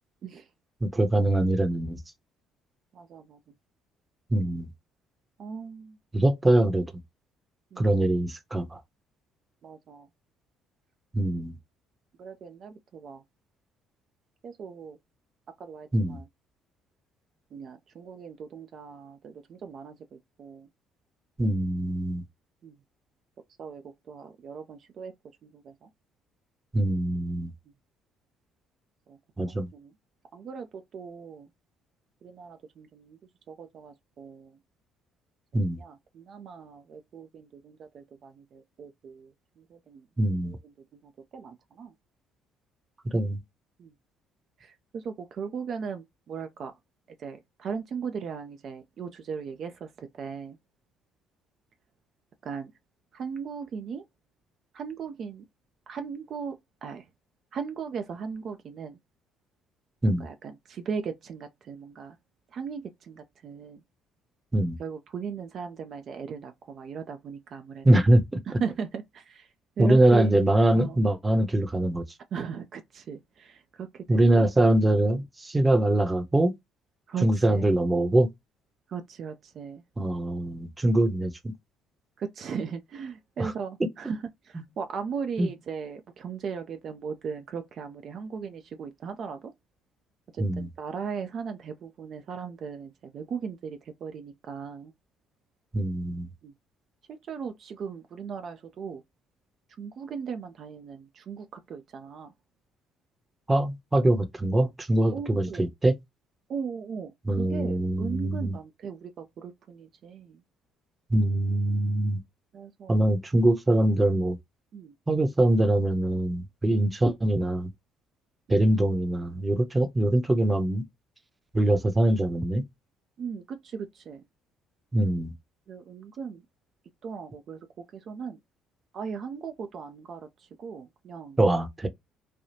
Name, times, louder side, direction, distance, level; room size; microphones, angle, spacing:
voice 1, 0.8-2.0 4.3-4.7 6.1-6.9 7.8-8.8 11.1-11.5 15.9-16.2 21.4-22.2 26.7-27.5 29.4-29.7 35.5-35.8 40.2-40.6 43.0-43.4 60.0-60.2 64.5-64.8 67.8-68.2 69.8-72.0 74.1-76.5 77.2-78.3 80.0-81.5 83.4-83.5 84.5-84.6 85.4-85.5 90.4-90.7 95.7-96.3 103.5-105.9 107.3-108.6 111.1-112.2 112.9-114.4 115.1-117.7 118.5-120.8 121.5-122.6 124.9-125.3 131.4-131.9, right 1 dB, 20° right, 0.8 m, -23 dB
voice 2, 2.9-3.4 5.4-6.0 7.7-8.0 9.6-10.1 12.2-13.2 14.4-15.0 15.6-16.3 17.5-20.0 20.4-20.7 22.6-22.7 23.6-25.1 25.4-25.9 29.1-29.2 29.5-29.9 30.3-31.5 32.2-33.2 33.5-34.6 35.8-40.1 40.4-40.6 41.0-41.9 43.8-43.9 44.6-46.7 47.2-50.6 52.4-52.7 53.1-54.0 54.7-55.4 55.9-57.0 57.5-59.0 60.1-62.2 62.5-63.8 64.8-68.0 68.5-69.5 69.8-70.3 70.7-71.0 72.3-74.5 77.1-77.7 78.9-79.8 82.2-84.2 84.4-89.5 90.3-94.9 96.4-96.5 97.1-99.0 99.8-102.3 105.1-105.7 106.5-110.4 112.5-113.0 114.7-114.9 123.2-124.2 125.7-126.4 127.0-128.4 128.9-131.4, right 6 dB, 55° right, 0.4 m, -38 dB
3.3 x 2.3 x 2.7 m
hypercardioid pair, 55°, 0 cm